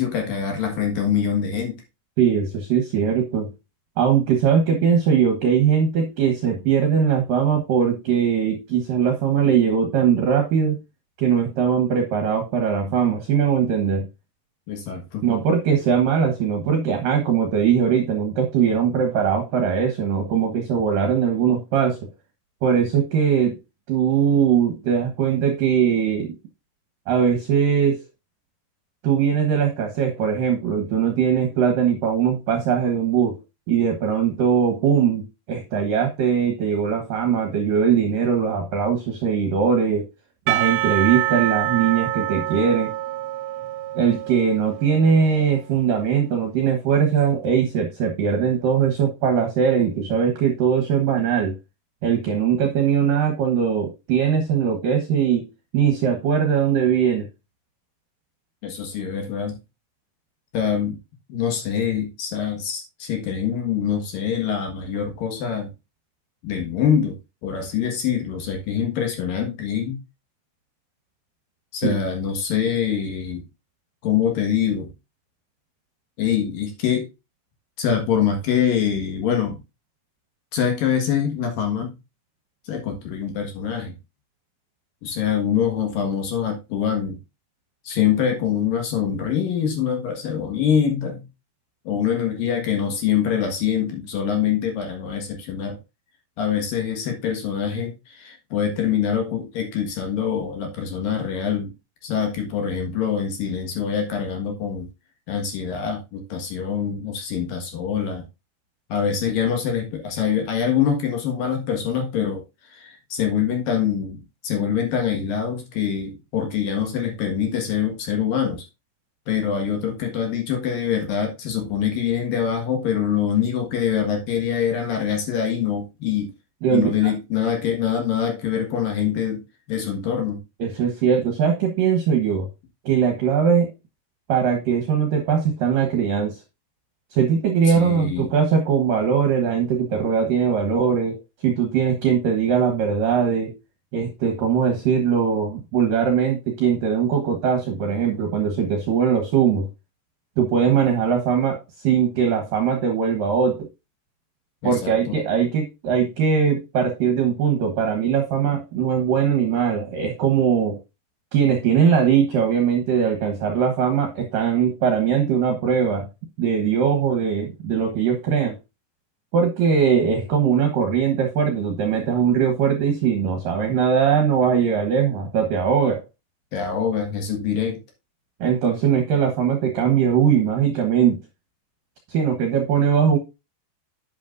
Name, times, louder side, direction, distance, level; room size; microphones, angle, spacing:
voice 1, 0.0-1.8 14.7-15.3 58.6-59.6 60.5-61.0 61.3-65.7 66.4-67.2 67.4-70.0 71.7-73.4 74.0-74.9 76.2-77.1 77.8-79.6 80.5-82.0 82.7-83.9 85.0-87.2 87.8-91.2 91.9-95.8 96.4-101.7 102.0-104.9 105.3-108.3 108.9-112.4 112.7-118.6 119.3-126.3 126.7-129.4 129.7-130.4 137.6-138.3 154.6-155.1 176.5-177.8, left 8 dB, 60° left, 3.0 m, -24 dB
voice 2, 2.2-3.5 4.0-10.8 11.2-14.1 15.2-22.1 22.6-23.6 23.9-26.4 27.1-28.0 29.0-33.4 33.7-40.1 40.5-42.9 43.9-51.5 52.0-55.5 55.7-57.3 71.8-72.0 126.6-127.1 130.6-132.5 132.8-133.7 134.3-136.4 137.1-143.5 143.9-149.7 150.4-153.7 154.6-160.8 161.3-166.1 166.4-168.5 169.3-176.0 178.4-181.2 182.1-183.2, right 7 dB, 65° right, 2.5 m, -20 dB
Percussion / Church bell, 40.5-45.7, right 16 dB, 85° right, 2.9 m, -26 dB
10.0 x 8.5 x 2.6 m
omnidirectional pair, 5.0 m